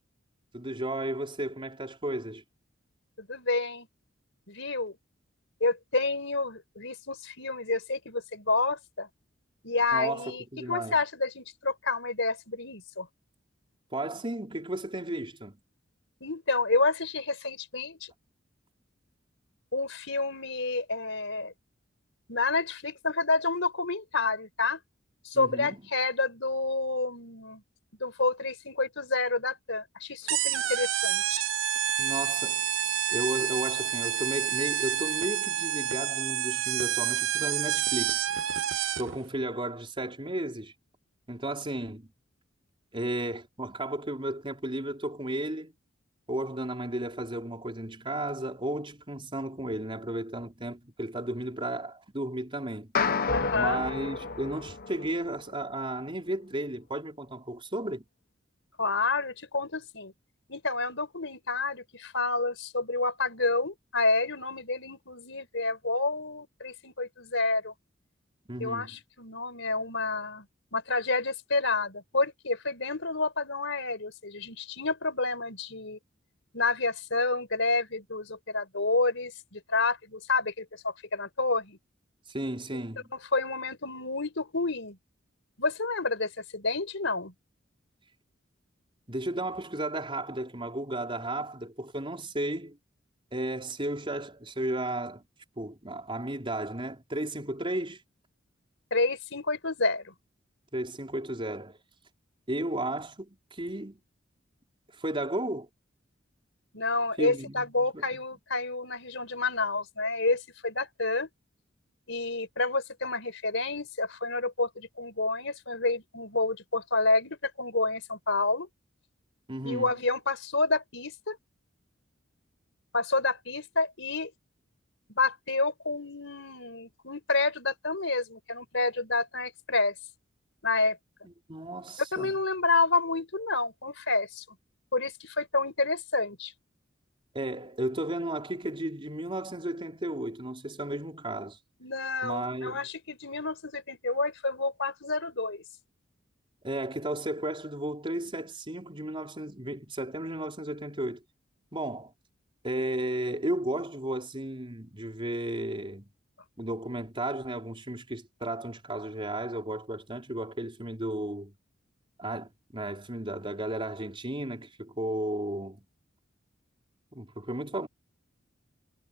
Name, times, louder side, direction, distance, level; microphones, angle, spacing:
voice 1, 0.5-2.4 9.9-11.0 13.9-15.6 25.3-25.8 32.0-32.7 33.1-38.2 39.0-40.7 41.3-42.1 42.9-45.8 46.3-52.9 53.5-58.0 68.5-68.9 82.3-83.1 89.1-92.8 93.3-95.2 95.6-98.0 100.7-101.8 102.5-104.0 105.0-105.7 107.2-108.2 119.5-119.9 131.2-132.3 137.3-141.6 142.2-142.8 146.6-151.2 151.7-152.1 152.6-156.1 156.6-161.5 162.2-165.8 167.1-167.9, right 1 dB, 25° right, 4.9 m, -34 dB
voice 2, 3.2-3.9 4.5-4.9 5.6-9.1 9.6-13.1 16.2-18.1 19.7-21.5 22.3-24.8 25.2-27.6 28.0-31.4 53.3-53.8 58.8-60.1 60.5-67.7 68.6-70.5 70.7-76.0 76.5-81.8 83.3-85.0 85.6-87.3 98.9-100.1 106.7-111.3 112.1-118.7 119.6-121.4 122.9-124.3 125.1-129.9 130.6-131.0 132.1-134.4 134.9-136.5 141.8-145.6, left 3 dB, 75° left, 4.9 m, -29 dB
sound 1, 30.3-39.2, right 10 dB, 85° right, 0.8 m, -28 dB
sound 2, 52.9-55.4, left 4 dB, 50° left, 1.1 m, -30 dB
head